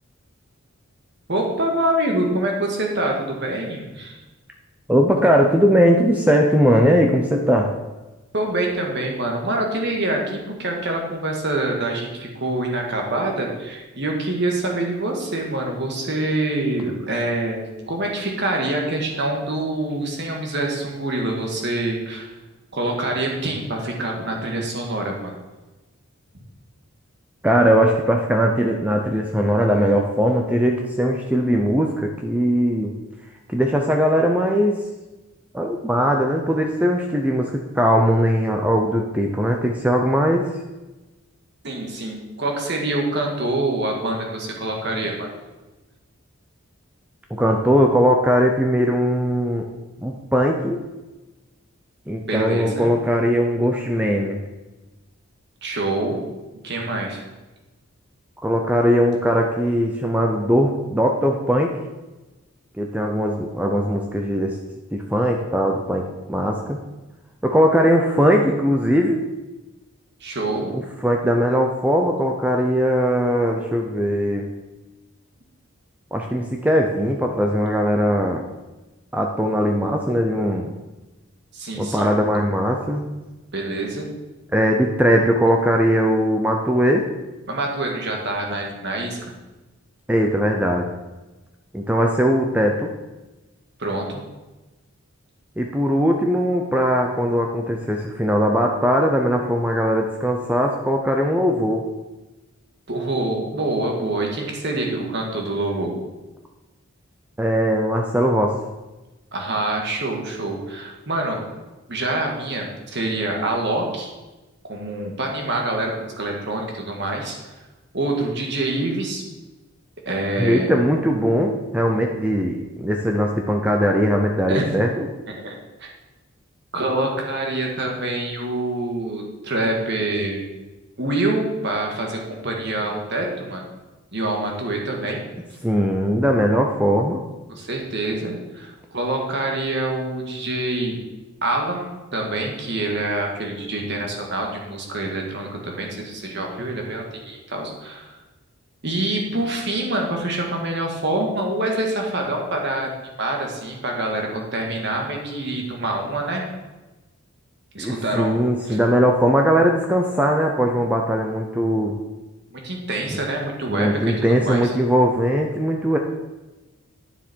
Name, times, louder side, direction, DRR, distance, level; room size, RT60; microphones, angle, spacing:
voice 1, 1.3-4.2 8.3-22.3 22.7-25.3 41.6-45.3 52.3-52.9 55.6-56.2 56.6-57.2 70.2-70.7 81.5-82.2 83.5-84.1 87.5-89.3 93.8-94.2 102.9-106.0 109.3-111.4 111.9-114.1 114.7-117.4 117.9-119.2 120.1-120.8 124.5-124.8 125.4-125.6 125.8-125.9 126.7-130.5 131.0-133.6 134.1-135.2 137.5-141.0 141.4-148.1 148.8-152.9 153.2-156.4 157.7-158.4 158.7-158.8 162.5-164.7, right 2 dB, 50° right, 1 dB, 1.7 m, -25 dB
voice 2, 4.9-7.7 27.4-32.9 33.5-34.8 35.5-40.5 47.3-49.7 50.0-50.8 52.1-54.4 58.4-61.8 62.8-64.6 64.9-66.8 67.4-69.2 70.7-74.5 76.1-78.4 79.1-80.7 81.8-83.0 84.5-87.0 90.1-90.9 91.7-92.9 95.6-101.8 107.4-108.6 120.4-125.1 135.6-137.2 157.8-162.0 163.1-163.2 163.7-166.0, equal, 5° right, 1 dB, 0.5 m, -20 dB
9.6 x 7.2 x 4.4 m, 1.1 s
head